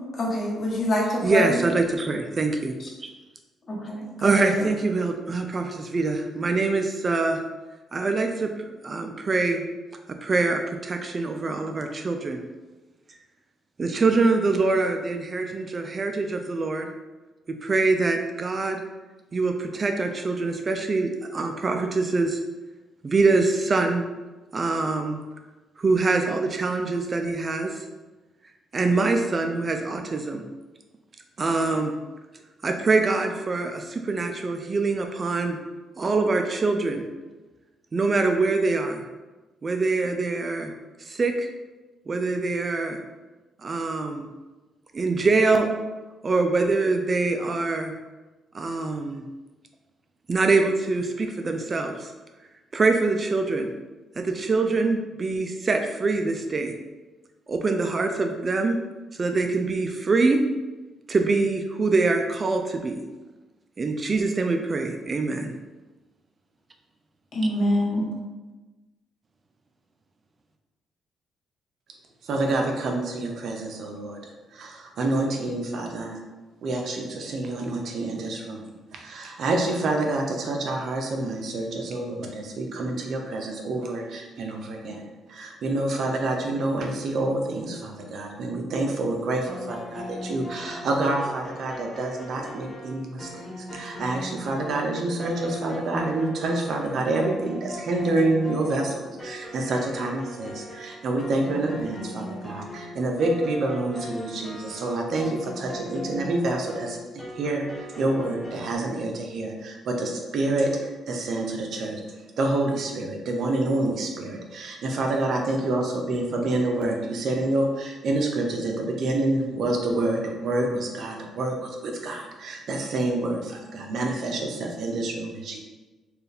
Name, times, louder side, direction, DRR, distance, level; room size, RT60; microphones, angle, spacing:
voice 1, 0.0-1.6 2.8-2.9 3.8-4.6 67.3-68.1, left 1 dB, 50° left, -3 dB, 1.2 m, -25 dB
voice 2, 1.2-2.8 3.0-3.1 4.2-7.4 7.9-8.5 8.8-9.6 10.1-12.4 13.8-16.9 17.5-18.8 19.3-22.4 23.0-24.1 24.5-25.2 25.8-27.8 28.7-30.4 31.4-31.9 32.6-35.6 36.0-37.1 37.9-39.0 39.6-40.7 41.0-41.5 42.1-43.0 43.6-44.3 44.9-45.8 46.2-47.9 48.5-49.3 50.3-52.1 52.7-53.7 54.2-56.7 57.5-58.8 59.2-60.4 61.1-63.0 63.8-65.5, right 3 dB, 35° right, 5 dB, 0.4 m, -24 dB
voice 3, 72.2-76.2 76.6-78.6 78.9-107.0 107.3-125.6, right 2 dB, 65° right, 2 dB, 0.7 m, -27 dB
sound 1, 89.5-108.8, left 1 dB, 15° left, 0.8 m, -39 dB
4.5 x 2.5 x 3.4 m, 1.2 s
cardioid pair, 90°, 0 cm